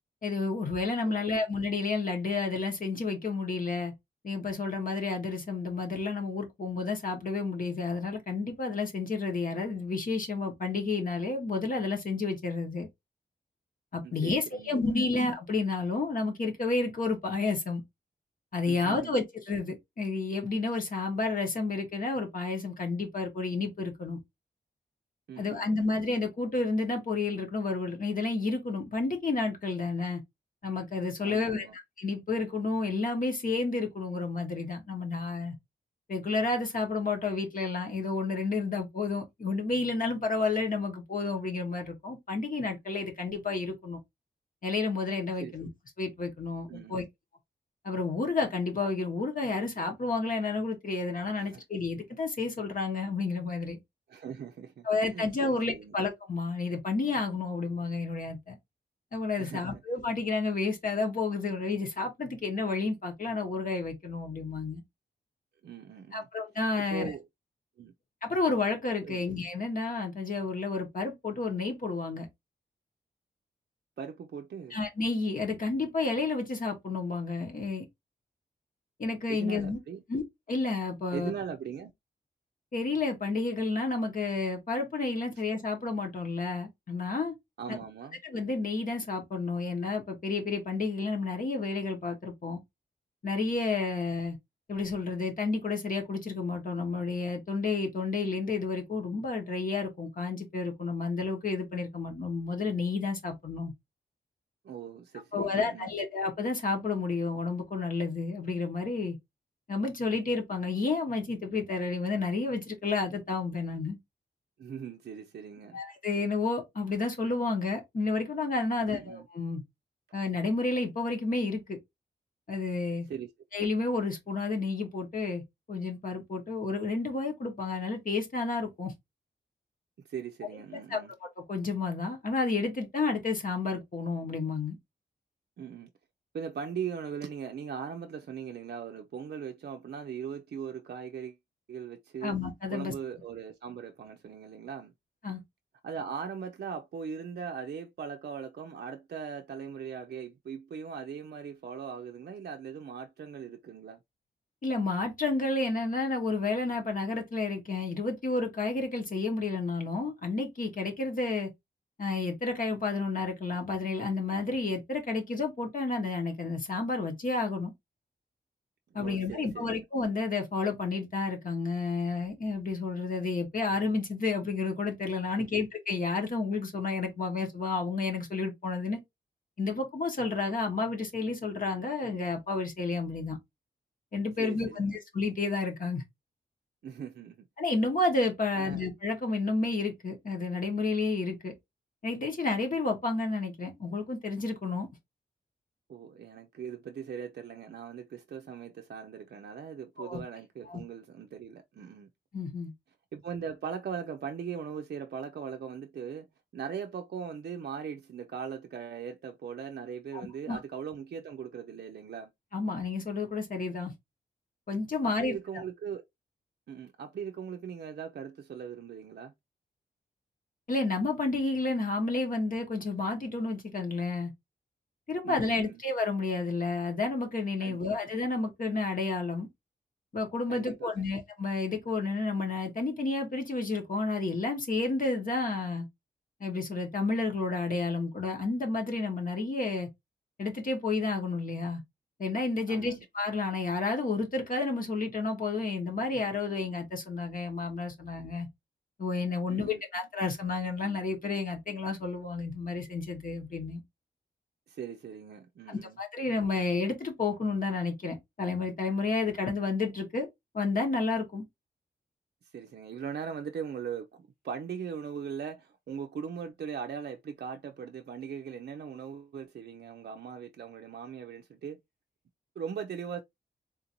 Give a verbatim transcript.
இது ஒரு வேளை நம்மளால முன்னாடியிலேயே லட்டு அதெல்லாம் செஞ்சு வைக்க முடியல. நீங்க இப்ப சொல்ற மாதிரி அதிரசம் இந்த மாதிரிலாம் நம்ம ஊருக்கு போம்போது தான் சாப்பிடவே முடியுது. அதனால கண்டிப்பா அதெல்லாம் செஞ்சுடுறது. யாராவது விசேஷமா பண்டிகைனாலே முதல்ல அதெல்லாம் செஞ்சு வச்சுடுறது. ம். அப்படியே சரி, செய்ய சரி. முடியல அப்படின்னாலும், நமக்கு இருக்கவே இருக்கு ஒரு பாயாசம். அதையாவது ம்ஹ்ம். வச்சுடுறது. இது எப்படின்னா ஒரு சாம்பார், ரசம் இருக்குன்னா, ஒரு பாயாசம் கண்டிப்பா இருக்கும். ஒரு இனிப்பு இருக்கணும். அது ம்ஹ்ம். அந்த மாதிரி அந்த கூட்டு இருந்துன்னா பொரியல் இருக்கணும், வறுவல் இருக்கணும். இதெல்லாம் இருக்கணும். பண்டிகை நாட்கள் தானே! நமக்கு அது சொல்லவே ஆமாமா. வேண்டாம். இனிப்பு இருக்கணும், எல்லாமே சேர்ந்து இருக்கணுங்கிற மாதிரி தான். நம்ம நான் ரெகுலரா அத சாப்பிட மாட்டோம் வீட்லலாம். ஏதோ ஒன்று, ரெண்டு இருந்தா போதும். ஒண்ணுமே இல்லனாலும் பரவால்ல, நமக்கு போதும் அப்படிங்கிற மாரி இருக்கும். பண்டிகை நாட்கள்ல இது கண்டிப்பா இருக்கணும். இலையில முதல்ல என்ன சரி, வைக்கணும்? சரி. ஸ்வீட் வைக்கணும், உப்பு ம். வைக்கணும். அப்புறம் ஊறுகாய் கண்டிப்பா வைக்கணும். ஊறுகாய் யாரும் சாப்பிடுவாங்களா என்னன்னு கூட தெரியாது. நான்லாம் நெனச்சிருக்கேன், இது எதுக்கு தான் செய்ய சொல்றாங்க? அப்படிங்கிற மாதிரி. அதாவது சரி, தஞ்சாவூர்ல இது சரி. பழக்கம்மா. நீ இத பண்ணியே ஆகணும் அப்படிம்பாங்க என்னுடைய அத்தை. நம்மள அத சாப்பிடவே மாட்டேங்கிறாங்க. வேஸ்ட்டா தான் போகுது. இது சாப்பிடறதுக்கு என்ன வழின்னு பார்க்கலாம். ஆனா ஊறுகாய் வைக்கணும் அப்படிம்பாங்க. ம், ம், ம். அப்புறம் இப்போ தான் ம். அப்புறம் ஒரு வழக்கம் இருக்கு. சொல்லுங்க. இங்க என்னன்னா, தஞ்சாவூர்ல ஒரு பருப்பு போட்டு ஒரு நெய் போடுவாங்க. பருப்பு போட்டு அ நெய்யி. அது கண்டிப்பா இலையில வச்சு சாப்பிடணும்பாங்க. எ எனக்கு இங்க எதனால அப்படி? ம். இல்ல அப்ப எதனால அப்படிங்க? தெரியல பண்டிகைகள்னா நமக்கு பருப்பு நெய்லாம் சரியா சாப்பிட மாட்டோம்ல. ஆனா, நம்ம ஆமாமா. முதல்ல வந்து நெய் தான் சாப்பிடணும். ஏன்னா, இப்ப பெரிய பெரிய பண்டிகைகள்ல நம்ம நெறைய வேலைகள் பார்த்துருப்போம். நெறைய எப்படி சொல்றது? தண்ணி கூட சரியா குடிச்சிருக்க மாட்டோம். நம்மளுடைய தொண்டை தொண்டையிலேருந்து இதுவரைக்கும் ரொம்ப ட்ரையா இருக்கும். காஞ்சு போயிருக்கும். நம்ம அந்த அளவுக்கு இது பண்ணியிருக்க மாட்டோம். முதல்ல நெய் தான் சாப்பிடணும். ஓ! சரி, அப்போ சரி. அதான் ம். நல்லது. அப்பதான் சாப்பிட முடியும். உடம்புக்கும் நல்லது. அப்படிங்கிற மாரி அம்மாச்சி சொல்லிட்டே இருப்பாங்க. "ஏன் அம்மாச்சி இத போய் தர? நீ வந்து நெறைய வச்சிருக்கல அத தாம்பேன்" நானு. ம். சரி, சரிங்க. அது என்னவோ அப்படிதான் சொல்லுவாங்க. இன்ன வரைக்கும் நாங்க ஆனா அத ம். ம் அ நடைமுறையில இப்ப வரைக்குமே இருக்கு. அது சரி, சரி. டெய்லியுமே ஒரு ஸ்பூனாவது நெய்யி போட்டு, கொஞ்சம் பருப்பு போட்டு ஒரு ரெண்டு வாய் குடுப்பாங்க. அதனால டேஸ்ட்டா தான் இருக்கும். சரி, சரிங்க. நெறையலாம் ம், ம். சாப்பிட மாட்டோம். கொஞ்சமா தான். ஆனா அத எடுத்துட்டு தான் அடுத்தது சாம்பாருக்கு போணும் அப்படிம்பாங்க. ம், ம். இப்ப இந்த பண்டிகை உணவுகள நீங்க நீங்க ஆரம்பத்துல சொன்னீங்க இல்லைங்களா? ஒரு பொங்கல் வச்சோம் அப்டின்னா, அது இருபத்தி ஒன்று காய்கறிகள் வச்சு ஆமா. கதம்ப குழம்பு சாதம். ஒரு சாம்பார் வைப்பாங்கன்னு சொன்னீங்க இல்லைங்களா? ஆ. அது ஆரம்பத்துல அப்போ இருந்த அதே பழக்கவழக்கம் அடுத்த தலைமுறையாக இப்ப இப்பயும் அதே மாரி ஃபாலோ ஆகுதுங்களா? இல்ல அதுல எதுவும் மாற்றங்கள் இருக்குங்களா? இல்ல மாற்றங்கள் என்னன்னா, நான் ஒரு வேள நான் இப்ப நகரத்துல இருக்கேன். இருபத்தி ஒன்று காய்கறிகள் செய்ய முடியலனாலும், அன்னைக்கு கிடைக்கிறது அ எத்தன காய் பதினொன்று இருக்கலாம், பதினேழு அந்த மாதிரி எத்தன கிடைக்குதோ போட்டு ஆனா அந்த அன்னைக்கு அந்த சாம்பார் வச்சே ஆகணும். ஓ! அப்படிங்கிற மாரி சரி, இப்ப சரிங்க. வரைக்கும் வந்து அத ஃபாலோ பண்ணிட்டு தான் இருக்காங்க. எப்படி சொல்றது? அது எப்பயோ ஆரம்பிச்சது அப்படிங்கிறது கூட தெரியல. நானும் கேட்டுருக்கேன். யாரு தான் உங்களுக்கு சொன்னா? எனக்கு மாமியார் சொல்லுவா, அவங்க எனக்கு சொல்லிட்டு போனதுன்னு. இந்த பக்கமும் சொல்றாங்க. அம்மா வீட்டு சைட்லயும் சொல்றாங்க. எங்க அப்பா வீட்டு சைட்லயும் அப்படிதான். ரெண்டு சரி, பேருமே சரி, வந்து சரி. சொல்லிட்டே தான் இருக்காங்க. ஆனா இன்னமும் அது ப ஆ. அந்த பழக்கம் இன்னுமே இருக்கு. அது நடைமுறையிலேயே இருக்கு. எனக்கு தெரிஞ்சு நெறைய பேர் வப்பாங்கன்னு நெனைக்கிறேன். உங்களுக்கும் தெரிஞ்சிருக்கணும். ஓ! எனக்கு இத பத்தி சரியா தெரியலங்க. நான் வந்து கிறிஸ்தவ சமயத்த சார்ந்து இருக்கிறனால, இது ஓ! பொதுவா எனக்கு அப்படியா? பொங்கல் ச தெரியல. ம். ம். ம்ஹ்ம். இப்போ இந்த பழக்கவழக்கம் பண்டிகை உணவு செய்ற பழக்கவழக்கம் வந்துட்டு, நெறைய பக்கம் வந்து மாறிடுச்சு. இந்த காலத்துக்கு ஏத்த போல நெறைய பேர் வந்து ஆமா. அதுக்கு அவ்வளோ முக்கியத்துவம் குடுக்குறது இல்ல இல்லைங்களா? ஆமா. நீங்க சொல்றது கூட சரிதான். கொஞ்சம் அப்படி மாறியிருக்கு தான். இருக்கவங்களுக்கு ம். ம். அப்படி இருக்கவங்களுக்கு நீங்க ஏதாவது கருத்து சொல்ல விரும்புறீங்களா? இல்ல நம்ம பண்டிகைகள நாமளே வந்து கொஞ்சம் மாத்திட்டோம்னு வச்சுக்கோங்களேன், திரும்ப ம். அதெல்லாம் ம். எடுத்துட்டே வர முடியாதுல்ல. அதான் நமக்கு நினைவு. கண்டிப்பா. அதுதான் நமக்குன்னு அடையாளம். இப்ப குடும்பத்துக்கு கண்டிப்பா, ஒண்ணு, கண்டிப்பா. நம்ம இதுக்கு ஒண்ணுன்னு நம்ம ந தனித்தனியா பிரிச்சு வச்சிருக்கோம். ஆனா அது எல்லாம் சேர்ந்தது தான் எப்படி சொல்றது? தமிழர்களோட அடையாளம் கூட. அந்த மாதிரி நம்ம நெறைய எடுத்துட்டே போய் தான் ஆகணும் இல்லையா? ஏன்னா இந்த ஆமா. ஜெனரேஷன் மாறலாம். ஆனா யாராவது ஒருத்தருக்காவது நம்ம சொல்லிட்டோம்னா போதும். இந்த மாரி யாராவது எங்க அத்தை சொன்னாங்க, என் மாமனார் சொன்னாங்க. ஓ! என்ன ஒண்ணு ம். விட்ட நாத்தனார் சொன்னாங்கன்லாம் நெறைய பேர் எங்க அத்தைங்கலாம் சொல்லுவாங்க. இந்த மாரி செஞ்சது அப்படின்னு. சரி, சரிங்க. ம். அந்த ம். மாதிரி நம்ம எடுத்துட்டு போகணும்னு தான் நெனைக்கிறேன். தலைமுறை தலைமுறையா இது கடந்து வந்துட்டுருக்கு. வந்தா நல்லாருக்கும். சரி, சரிங்க. இவ்வளோ நேரம் வந்துட்டு உங்கள கு பண்டிகை உணவுகள்ல உங்க குடும்பத்துடைய அடையாளம் எப்படி காட்டப்படுது? பண்டிகைகள் என்னென்ன உணவுகள் செய்வீங்க? உங்க அம்மா வீட்ல, உங்களுடைய மாமியார் வீடுன்னு சொல்லிட்டு ரொம்ப தெளிவா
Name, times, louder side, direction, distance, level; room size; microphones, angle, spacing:
voice 1, 0.2-3.9 4.2-12.9 13.9-17.8 18.5-24.2 25.4-30.2 30.6-35.5 36.1-44.0 44.6-45.7 46.0-47.0 47.8-53.8 54.8-58.6 59.1-64.8 66.1-67.1 68.2-72.3 74.7-77.9 79.0-79.8 80.1-80.2 80.5-81.3 82.7-87.3 87.7-87.8 88.2-92.6 93.2-94.4 94.7-103.7 105.3-109.2 109.7-114.0 115.7-119.6 120.1-121.8 122.5-123.1 123.5-125.4 125.7-128.9 130.9-131.0 131.5-134.8 142.2-142.9 145.2-145.4 154.6-161.5 162.0-167.7 168.9-179.0 179.6-183.4 184.1-186.0 187.6-191.5 192.0-194.9 200.0-200.2 200.6-200.8 202.3-202.7 210.5-210.6 212.5-213.9 214.7-215.6 220.7-224.3 225.1-229.5 230.1-235.9 236.4-239.9 240.4-241.8 242.2-248.5 249.0-253.8 255.7-260.3 260.5-261.4, left 3 dB, 50° left, 1.1 m, -31 dB
voice 2, 14.0-14.7 18.6-19.1 25.3-25.9 31.2-31.8 45.4-45.5 46.7-47.0 51.4-51.6 54.1-54.9 55.1-56.0 59.4-59.8 65.6-66.3 66.8-67.2 67.8-67.9 69.0-69.2 74.0-74.8 79.3-80.0 81.1-81.9 87.6-88.2 104.6-105.9 114.6-115.8 118.9-119.3 123.1-123.3 130.0-131.1 135.6-135.9 136.3-141.4 141.7-142.4 142.7-144.9 145.8-154.0 168.9-169.8 175.4-175.6 184.4-184.8 186.8-187.4 188.5-188.8 195.9-202.1 203.1-206.3 206.5-212.3 215.0-216.0 216.7-219.3 225.2-225.8 227.6-227.9 230.5-231.1 242.7-243.1 249.5-249.8 254.7-256.0 262.5-271.8 272.6-273.2, right 7 dB, 65° right, 0.4 m, -40 dB
3.8 x 2.5 x 2.8 m
wide cardioid pair, 110°, 18 cm